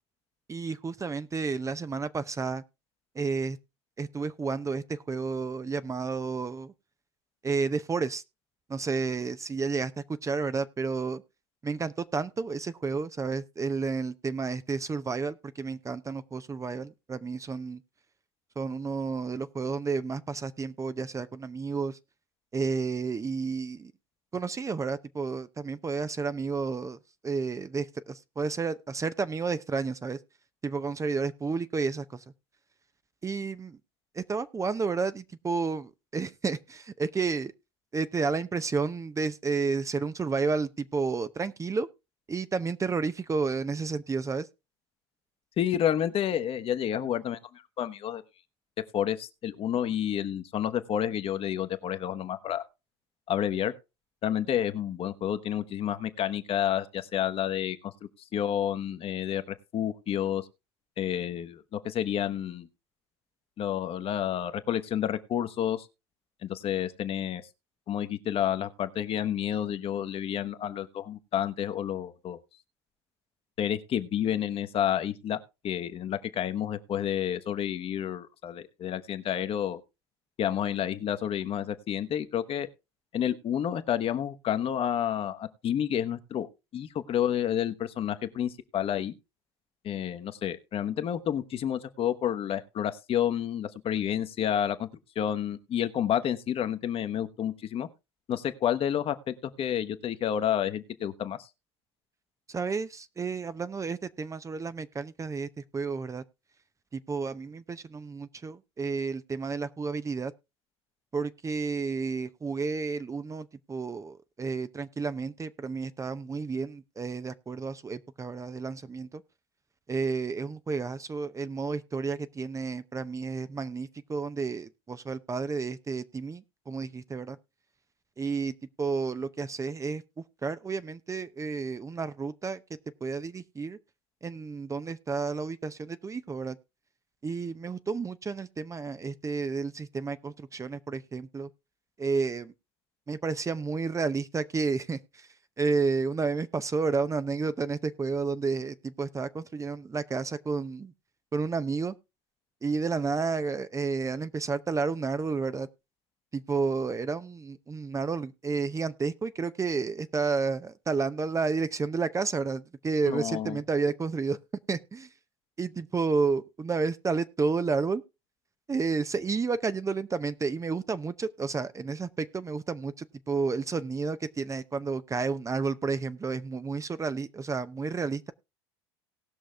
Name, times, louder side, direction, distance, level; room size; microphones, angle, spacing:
voice 1, 0.5-2.6 3.2-3.6 4.0-6.7 7.4-8.2 8.7-9.9 10.2-11.2 11.6-17.8 18.6-22.0 22.5-23.9 24.3-27.0 27.2-30.2 30.6-32.2 33.2-33.8 34.1-37.5 37.9-41.9 42.3-44.5 102.5-106.2 106.9-110.3 111.1-119.2 119.9-127.4 128.2-130.0 130.4-132.6 133.0-133.8 134.2-136.6 137.2-141.5 142.0-142.5 143.1-145.3 145.6-150.9 151.3-151.9 152.6-155.7 156.3-164.4 164.7-165.1 165.6-168.0 168.7-178.3, right 4 dB, 20° right, 0.7 m, -31 dB
voice 2, 45.6-47.4 47.8-48.2 48.9-52.6 53.3-53.7 54.2-57.8 58.3-60.5 61.0-62.7 63.6-65.9 66.4-67.4 67.9-72.4 73.6-75.4 75.6-79.8 80.4-82.7 83.1-89.1 89.8-94.9 95.1-97.9 98.3-101.5 163.1-163.6, left 10 dB, 45° left, 1.2 m, -30 dB
18.5 x 6.2 x 3.4 m
hypercardioid pair, 75°, 14 cm